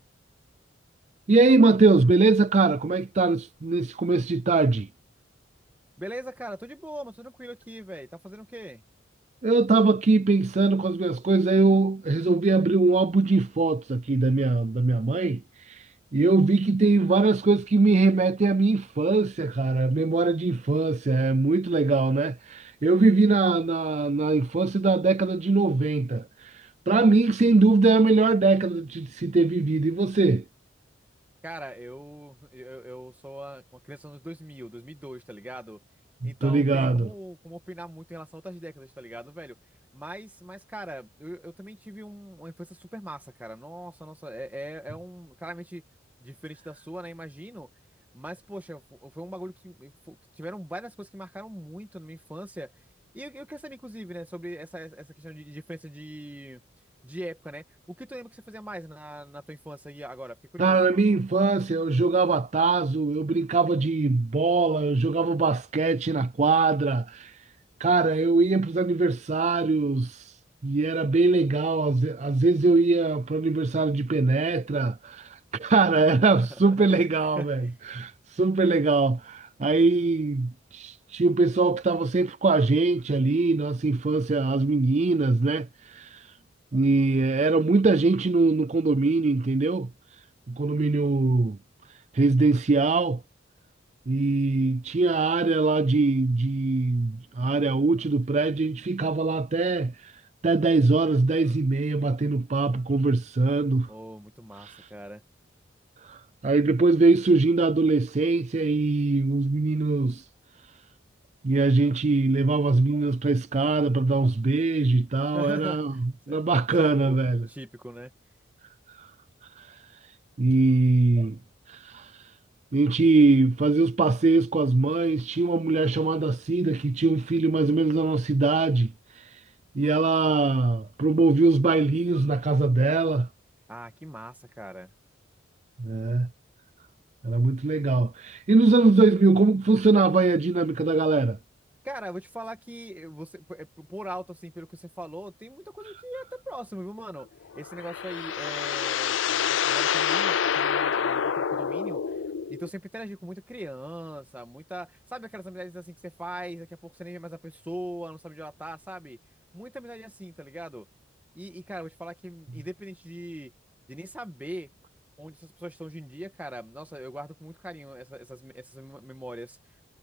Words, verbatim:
E aí, Matheus, beleza, cara? Como é que tá nesse nesse começo de tarde? Beleza, cara? Tô de boa, mas tô tranquilo aqui, velho. Tá fazendo o quê? Eu tava aqui pensando com as minhas coisas, aí eu resolvi abrir um álbum de fotos aqui da minha, da minha mãe, e eu vi que tem várias coisas que me remetem à minha infância, cara. Memória de infância, é muito legal, né? Eu vivi na, na, na infância da década de noventa. Pra mim, sem dúvida, é a melhor década de se ter vivido. E você? Cara, eu, eu, eu sou a- uma criança dos dois mil, dois mil e dois, tá ligado? Tô Então não tem ligado. como, como opinar muito em relação a outras décadas, tá ligado, velho? Mas, mas cara, eu, eu também tive um- uma infância super massa, cara. Nossa, nossa, é, é, é um. Claramente diferente da sua, né? Imagino. Mas, poxa, fo- foi um bagulho que. fo- Tiveram várias coisas que marcaram muito na minha infância. E eu, eu quero saber, inclusive, né, sobre essa, essa questão de, de diferença de, de época, né? O que tu lembra que você fazia mais na, na tua infância e agora? Fiquei Cara, curioso. na minha infância eu jogava tazo, eu brincava de bola, eu jogava basquete na quadra. Cara, eu ia para os aniversários e era bem legal. Às, ve- às vezes eu ia para o aniversário de Penetra. Cara, era super legal, velho. Super legal. Aí tinha o pessoal que estava sempre com a gente ali, nossa infância, as meninas, né? E era muita gente no, no condomínio, entendeu? O condomínio residencial. E tinha a área lá de, de a área útil do prédio, a gente ficava lá até, até dez horas, dez e meia, batendo papo, conversando. Oh, muito massa, cara. Aí depois veio surgindo a adolescência e os meninos, e a gente levava as meninas pra escada para dar uns beijos e tal, era, era bacana, Típico, velho. típico, né? E a gente fazia os passeios com as mães, tinha uma mulher chamada Cida que tinha um filho mais ou menos da nossa idade. E ela promovia os bailinhos na casa dela, Ah, que massa, cara. né? Era muito legal. E nos anos dois mil, como que funcionava aí a dinâmica da galera? Cara, eu vou te falar que você, é, por alto, assim, pelo que você falou, tem muita coisa que é até próximo, viu, mano? Esse negócio aí, é... eu moro aqui em Minas, aqui no, no condomínio, então eu sempre interagi com muita criança, muita... Sabe aquelas amizades assim que você faz, daqui a pouco você nem vê mais a pessoa, não sabe onde ela tá, sabe? Muita amizade assim, tá ligado? E, e, cara, eu vou te falar que, independente de, de nem saber onde essas pessoas estão hoje em dia, cara, nossa, eu guardo com muito carinho essa- essas, essas memórias.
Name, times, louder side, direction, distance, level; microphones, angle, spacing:
voice 1, 1.3-4.9 9.4-30.4 36.2-37.1 60.6-67.5 67.8-70.4 70.6-86.3 86.7-91.6 91.9-93.2 94.1-103.9 104.6-104.9 106.0-110.3 111.4-117.5 118.9-119.1 119.4-120.1 120.4-121.4 121.7-122.3 122.7-129.4 129.7-133.3 135.8-136.3 137.2-141.4, right 3 dB, 35° right, 0.4 m, -22 dB
voice 2, 6.0-8.8 31.4-35.8 36.2-39.6 39.9-45.8 46.2-47.7 48.1-52.7 53.1-56.6 57.0-61.2 75.9-77.0 77.4-77.5 103.9-105.2 115.3-115.8 116.3-116.4 116.8-117.2 117.5-118.1 133.7-134.9 141.8-147.3 147.6-152.2 152.5-159.2 159.5-160.9 161.3-163.5 163.9-164.7 165.2-169.6, right 1 dB, 10° right, 1.8 m, -40 dB
sound 1, 147.5-152.7, left 8 dB, 80° left, 0.5 m, -27 dB
head